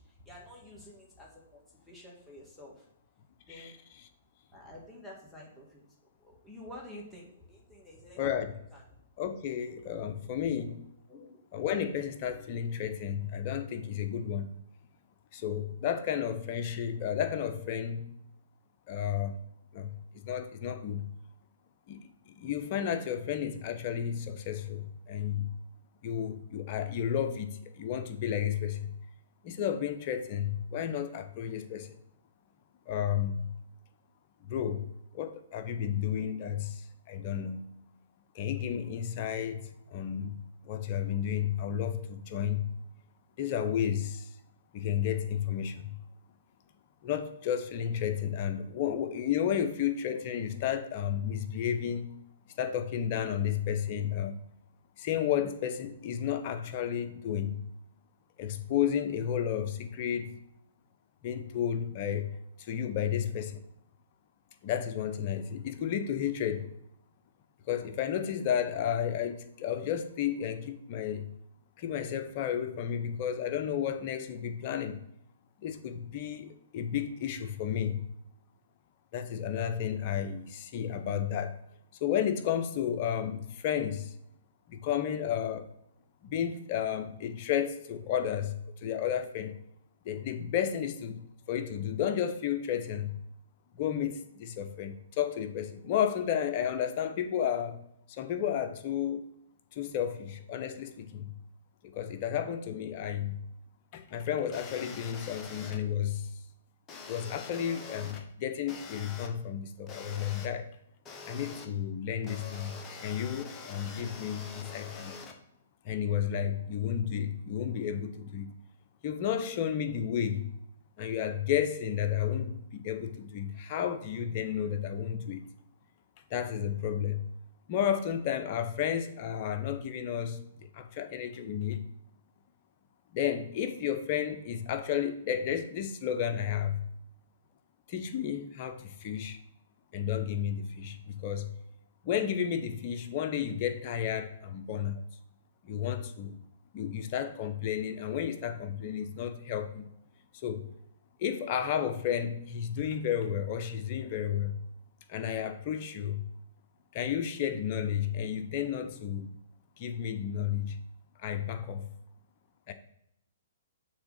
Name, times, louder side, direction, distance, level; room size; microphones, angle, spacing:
voice 1, 0.3-1.6 1.9-2.9 3.5-3.7 4.5-5.8 6.2-8.2 8.7-8.8 10.0-10.1 11.1-11.4 12.4-12.5, left 1 dB, 5° left, 2.2 m, -49 dB
voice 2, 3.5-4.1 8.2-8.6 9.2-10.9 11.5-14.6 15.3-18.1 18.9-19.3 19.7-19.9 20.2-21.1 21.9-25.6 26.0-29.0 29.4-32.0 32.9-33.5 34.4-37.6 38.3-40.3 40.6-42.8 43.4-44.3 44.7-46.0 47.0-52.2 52.6-54.4 55.0-57.6 58.4-60.4 61.2-63.6 64.6-66.8 67.7-71.3 71.8-75.0 75.6-78.0 79.1-81.6 82.0-84.1 84.7-85.7 86.2-89.6 90.0-93.2 93.7-97.8 98.1-99.2 99.7-101.3 101.8-103.5 103.9-106.3 107.1-110.7 111.3-115.2 115.8-118.6 119.0-120.5 121.0-125.4 126.3-127.3 127.7-131.9 133.1-136.9 137.9-139.4 139.9-141.5 142.0-145.0 145.6-146.4 146.7-149.9 150.3-150.7 151.2-154.7 155.1-156.2 156.9-159.4 159.8-160.8 161.2-161.9 162.7-162.8, left 9 dB, 40° left, 0.9 m, -32 dB
sound 1, 104.5-105.8 106.9-108.2 108.7-109.3 109.9-110.5 111.0-111.6 112.2-115.3, left 5 dB, 20° left, 1.1 m, -45 dB
6.6 x 3.6 x 5.6 m
figure-of-eight pair, 120°, 0 cm